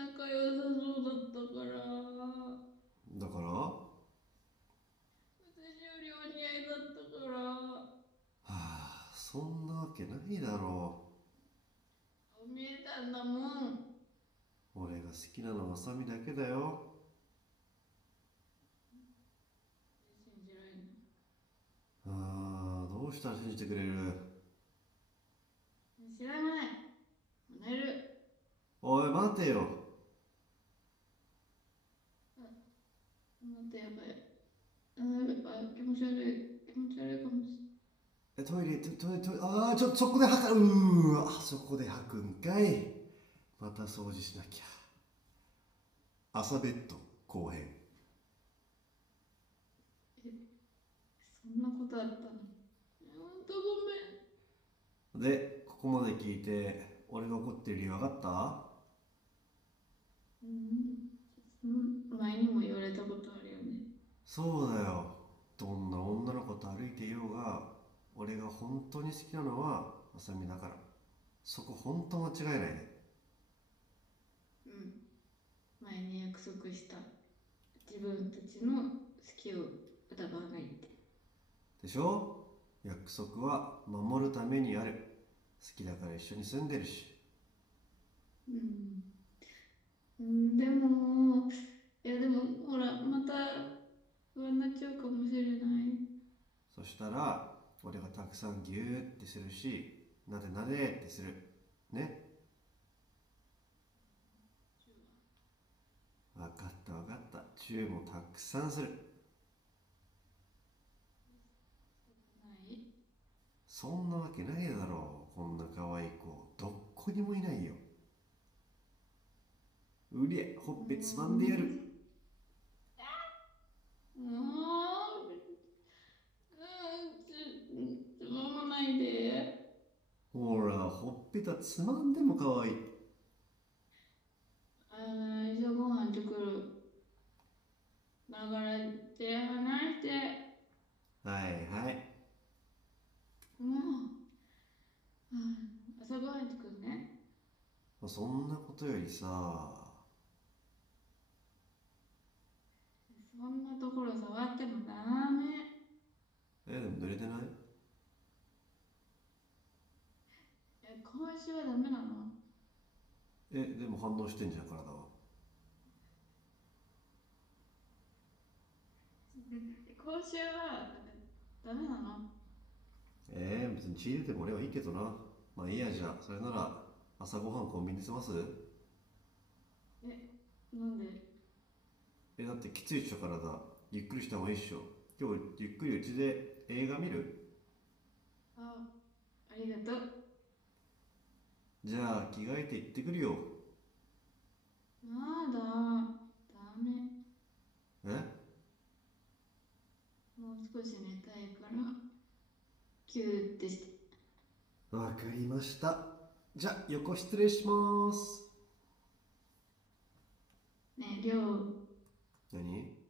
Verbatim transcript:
仲良さそうだったから。だから私よりお似合いだったから。はあ、そんなわけないだろう。そう見えたんだもん。俺が好きなのは麻美だけだよ。信じないの？ああ、どうしたら信じてくれる？知らない。寝る。おい待てよ。あ、待て、やばい。あ、気持ち悪い。気持ち悪いかもしれない。え、トイレ、トイレ、トイレ、ああ、ちょっとそこで吐く、うー、あそこで吐くんかい。また掃除しなきゃ。朝ベッド後編。え、そんなことあったの？ほんとごめん。で、ここまで聞いて俺が怒ってる理由分かった？うん、前にも言われたことあるよね。そうだよ。どんな女の子と歩いていようが俺が本当に好きなのは麻美だから。そこ本当間違いないね。うん、前に約束した。自分たちの好きを疑わないってでしょ。約束は守るためにある。好きだから一緒に住んでるし。うん、でもいやでもほらまた不安になっちゃうかもしれない。そしたら俺がたくさんギューってするし、なでなでってするね。分かった分かった。チューもたくさんする。そんなわけないだろう。こんな可愛い子どこにもいないよ。うりゃ、ほっぺつまんでやる。もうつままないで。ほら、ほっぺたつまんでも可愛い。あー、朝ごはん作る。だから手離して。はいはい。もう、うん、朝ごはん作るね。そんなことよりさ、そんなところ触ってもダメ。え、でも濡れてない？え、今週はダメなの？え、でも反応してんじゃん、体は。今週はダメなの？えー、別に血入れても俺はいいけどな。まあいいや、じゃあそれなら朝ごはんコンビニで済ます？え、なんで？え、だってきついっしょ体。ゆっくりした方がいいっしょ。今日ゆっくりうちで映画見る？あ、ありがとう。じゃあ着替えて行ってくるよ。まだダメ。え？もう少し寝たいからキューってして。わかりました。じゃあ横失礼します。ねえ、りょう。何？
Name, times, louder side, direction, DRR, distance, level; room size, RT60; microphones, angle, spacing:
voice 1, 0.0-2.6 5.6-7.8 12.4-13.7 18.9-19.0 20.3-20.9 26.0-26.7 27.5-28.0 32.4-32.5 33.4-34.1 35.0-36.4 36.7-37.5 50.2-50.4 51.4-52.5 53.0-54.1 60.4-61.0 61.6-63.8 74.7-74.9 75.8-77.0 77.9-78.9 79.2-79.7 80.2-80.7 88.5-89.0 89.4-89.6 90.2-91.7 92.0-93.7 94.4-96.0 104.9-105.0 111.3-111.4 112.3-112.8 120.7-121.7 123.0-123.3 124.1-125.6 125.9-126.1 126.5-129.5 134.9-136.6 138.3-138.9 139.2-140.3 143.6-144.0 145.3-147.0 153.1-155.6 160.8-162.2 169.3-171.2 171.6-172.2 180.0-180.2 180.7-181.2 188.6-188.8 189.5-190.0 195.0-196.1 196.5-197.0 200.4-201.9 203.1-203.8 211.0-211.7, left 1 dB, 15° left, -2 dB, 1.8 m, -38 dB
voice 2, 3.1-3.8 8.4-11.0 14.7-16.8 22.0-24.2 28.8-29.8 38.4-42.9 43.6-44.8 46.3-47.0 47.3-47.7 55.1-58.6 64.3-65.2 65.6-67.7 68.2-70.8 71.5-72.8 81.8-82.3 82.8-85.0 85.6-87.1 96.8-97.5 97.8-99.9 100.3-101.4 101.9-102.2 106.4-109.0 113.7-117.8 120.1-121.7 130.3-132.8 141.2-142.0 148.0-149.9 156.7-157.5 163.5-165.1 173.3-175.2 175.6-176.8 177.2-178.6 182.4-183.7 183.9-184.9 185.2-186.4 186.7-187.3 191.8-193.5 198.0-198.3 204.9-206.1 206.5-208.4 212.5-212.9, right 1 dB, 15° right, 5 dB, 0.9 m, -37 dB
13.0 x 13.0 x 2.8 m, 0.84 s
head